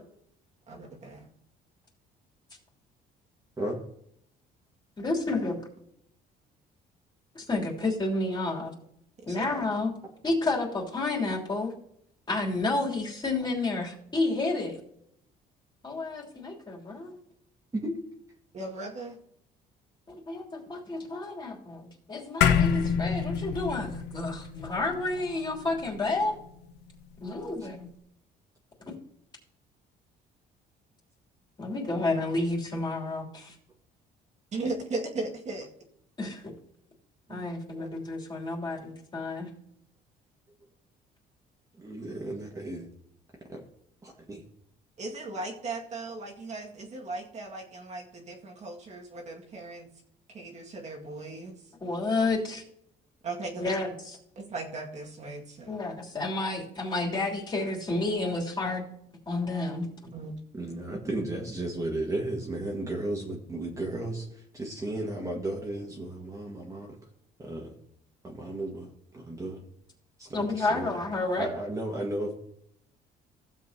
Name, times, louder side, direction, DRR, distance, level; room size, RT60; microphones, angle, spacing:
voice 1, 0.7-1.3 9.3-9.5 18.5-19.2 34.5-35.7 37.3-37.5 37.8-37.9 45.0-49.9 50.3-51.7 53.2-53.8 54.4-55.7 60.1-60.3, right 2 dB, 45° right, 0 dB, 2.1 m, -37 dB
voice 2, 5.0-5.6 7.3-8.7 9.3-9.9 10.2-11.7 12.3-14.8 15.8-17.2 20.1-26.4 27.2-27.9 28.9-29.0 31.6-33.5 36.2-36.5 37.3-39.5 51.8-52.6 53.6-54.2 55.7-58.9 59.3-59.9 70.3-71.4, left 2 dB, 25° left, -2 dB, 3.2 m, -30 dB
sound 1, 22.4-27.0, left 7 dB, 90° left, 0.9 m, -28 dB
voice 3, 41.7-42.9 43.5-43.6 44.0-44.4 60.5-67.0 67.4-67.7 68.2-69.6 70.2-71.0 71.4-72.3, right 1 dB, 20° right, 0 dB, 1.7 m, -34 dB
16.0 x 7.4 x 2.9 m, 0.71 s
cardioid pair, 110°, 17 cm